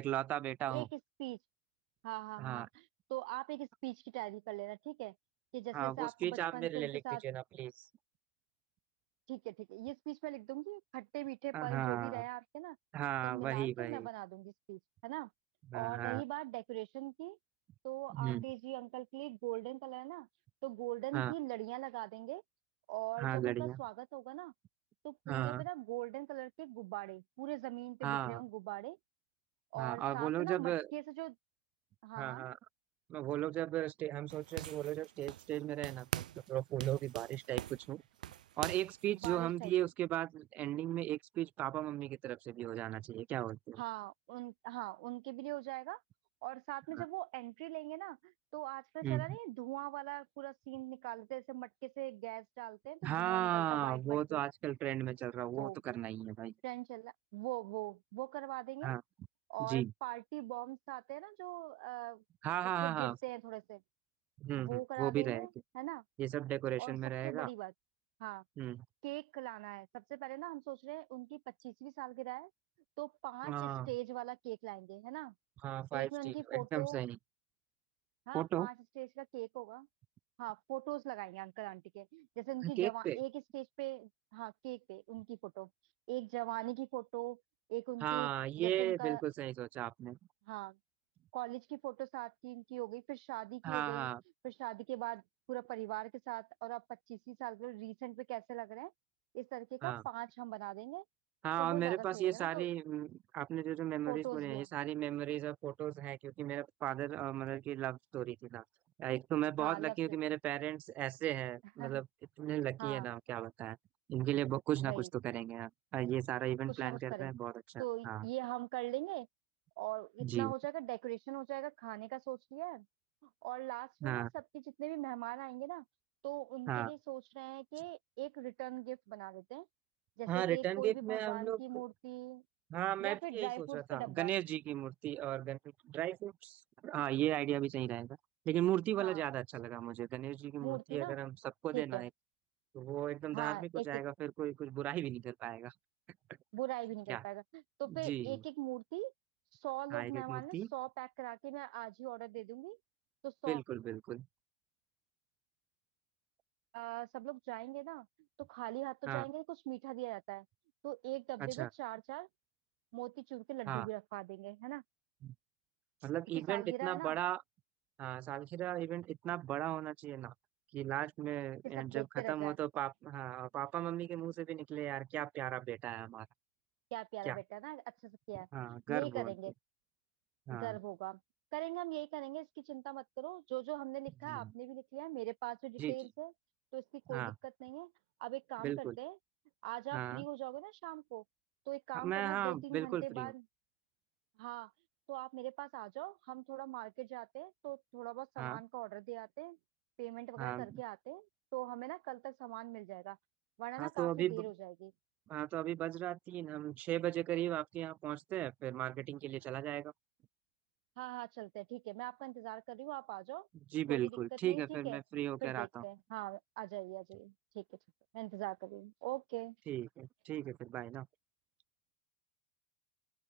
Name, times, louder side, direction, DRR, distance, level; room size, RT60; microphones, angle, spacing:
voice 1, 0.0-0.9 2.4-2.7 5.7-7.9 11.5-12.2 12.9-14.1 15.7-16.2 18.1-18.5 21.1-21.3 23.2-23.8 25.3-25.6 28.0-28.4 29.8-30.9 32.2-32.6 33.1-38.0 38.6-43.8 47.0-47.1 49.0-49.4 53.0-56.5 58.8-59.0 59.6-59.9 62.4-63.2 64.4-65.5 66.2-67.5 68.6-68.8 73.4-73.9 75.6-77.2 78.3-78.7 82.6-83.2 88.0-90.2 93.6-94.2 99.8-100.0 101.4-108.6 109.0-112.1 112.4-113.8 114.1-118.3 120.2-120.5 124.0-124.3 126.7-126.9 130.3-131.6 132.7-135.6 135.8-138.2 138.5-141.4 141.6-142.1 142.7-145.7 147.1-147.2 147.9-148.4 149.9-150.7 153.5-154.3 159.1-159.2 161.4-161.7 163.7-163.9 165.2-165.3 166.0-167.4 168.0-170.3 170.7-176.3 177.2-177.4 178.5-179.3 180.5-180.8 184.3-184.5 185.8-186.0 187.1-187.3 188.6-189.0 189.9-190.2 191.9-193.3 198.4-198.6 200.4-200.8 203.8-204.5 205.3-209.9 213.7-215.8 219.7-221.1, right 14 dB, 40° right, 7.4 m, -37 dB
voice 2, 0.7-1.4 2.0-2.8 3.1-5.1 5.5-7.2 9.3-12.8 13.2-15.3 15.7-17.4 17.8-20.3 20.6-22.4 22.9-24.5 25.0-29.0 29.7-31.3 32.0-32.4 39.2-39.7 43.8-46.0 46.4-54.4 55.6-55.8 56.6-58.9 59.5-62.2 62.8-63.8 64.6-65.5 65.7-66.0 66.8-67.0 67.2-67.7 68.2-68.4 69.0-72.5 73.0-75.3 75.9-77.0 78.3-79.9 80.4-85.7 86.1-87.4 87.7-88.3 88.6-89.2 90.5-90.7 91.3-94.1 94.4-95.2 95.5-98.9 99.3-101.0 101.6-102.7 104.1-104.7 109.6-110.0 111.8-112.0 112.8-113.1 114.8-115.1 116.7-117.3 117.8-119.3 119.8-122.8 123.4-125.8 126.2-129.7 130.2-132.4 133.0-134.3 139.0-139.2 140.6-141.2 141.7-142.0 143.3-143.9 146.5-149.1 149.5-152.8 153.2-153.6 156.7-158.1 158.4-160.4 160.8-162.3 162.9-164.8 166.5-167.2 171.6-172.6 176.9-179.5 180.5-181.2 181.5-186.3 186.7-187.9 188.2-189.2 189.6-191.2 191.7-193.4 194.4-194.7 195.1-199.6 200.0-201.3 201.5-203.2 203.6-204.9 211.0-213.5 213.9-214.1 214.4-215.0 215.4-217.6 218.1-219.5, right 22 dB, 65° right, 5.2 m, -42 dB
sound 1, 34.3-35.6 35.8-36.5 36.8-39.4, right 11 dB, 90° right, 2.1 m, -43 dB
open air
supercardioid pair, 120°, 4 cm